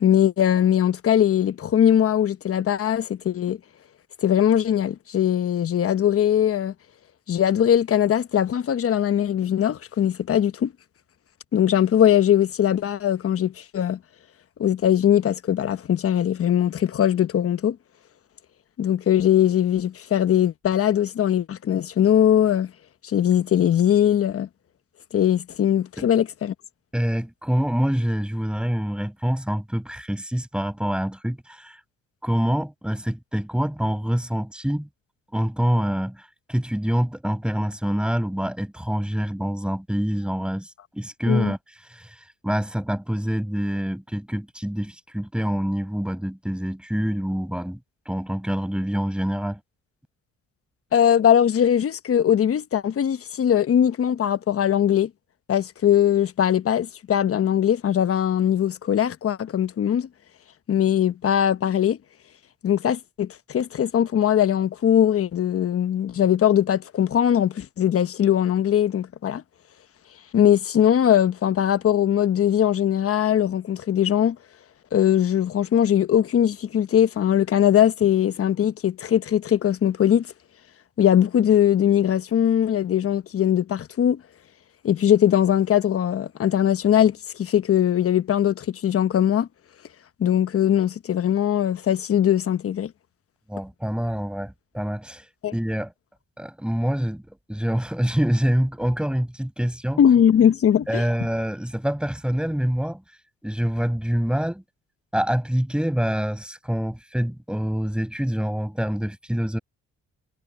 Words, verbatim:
Mais heu, mais en tout cas, les les premiers mois où j'étais là-bas, c'était c'était vraiment génial. J'ai j'ai adoré, heu, j'ai adoré le Canada. C'était la première fois que j'allais en Amérique du Nord, je connaissais pas du tout. Donc j'ai un peu voyagé aussi là-bas, heu, quand j'ai pu, heu, aux États-Unis parce que, bah, la frontière, elle est vraiment très proche de Toronto. Donc heu, j'ai j'ai vu j'ai pu faire des balades aussi dans les parcs nationaux, heu, j'ai visité les villes, heu, c'était c'était une très belle expérience. Heu, comment moi je je voudrais une réponse un peu précise par rapport à un truc. Comment, heu, c'était quoi ton ressenti en tant, heu, qu'étudiante internationale ou, bah, étrangère dans un pays? Genre, heu, est est-ce que, Mmh. heu, bah, ça t'a posé des quelques petites difficultés au niveau, bah, de tes études ou, bah, ton ton cadre de vie en général? Heu, bah, alors je dirais juste qu'au début, c'était un peu difficile, heu, uniquement par rapport à l'anglais, parce que je parlais pas super bien anglais. Enfin, j'avais un niveau scolaire quoi, comme tout le monde, mais pas parler. Donc ça, c'était très stressant pour moi d'aller en cours et de j'avais peur de pas tout comprendre. En plus, je faisais de la philo en anglais, donc heu, voilà. Mais sinon, heu, enfin, par rapport au mode de vie en général, rencontrer des gens, heu, je franchement, j'ai eu aucune difficulté. Enfin, le Canada, c'est c'est un pays qui est très, très, très cosmopolite, où il y a beaucoup de de migration, il y a des gens qui viennent de partout et puis j'étais dans un cadre, heu, international qui ce qui fait qu'il y avait plein d'autres étudiants comme moi. Donc heu, non, c'était vraiment, heu, facile de s'intégrer. Bon, pas mal en vrai, pas mal Ouais. et heu heu, moi j'ai j'ai j'ai j'ai enc encore une petite question. Heu, c'est pas personnel, mais moi, je vois du mal à appliquer, bah, ce qu'on fait aux études, genre en termes de philosophie.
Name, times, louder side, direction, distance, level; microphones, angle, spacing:
voice 1, 0.0-3.6 4.2-6.7 7.3-10.7 11.5-14.0 14.6-17.8 18.8-22.7 23.0-24.5 25.1-26.5 41.3-41.5 50.9-55.1 55.5-60.1 60.7-62.0 62.6-69.4 70.3-74.4 74.9-80.3 81.0-84.2 84.8-89.5 90.2-92.9 95.4-95.5 100.0-101.0, left 10 dB, 50° left, 1.0 m, -20 dB
voice 2, 26.9-31.8 32.2-34.9 35.3-41.6 41.9-47.8 48.1-49.6 93.5-95.3 95.5-95.9 96.4-97.2 97.5-100.0 100.9-103.0 103.4-104.6 105.1-109.6, equal, 5° right, 7.5 m, -26 dB
cardioid pair, 90°, 30 cm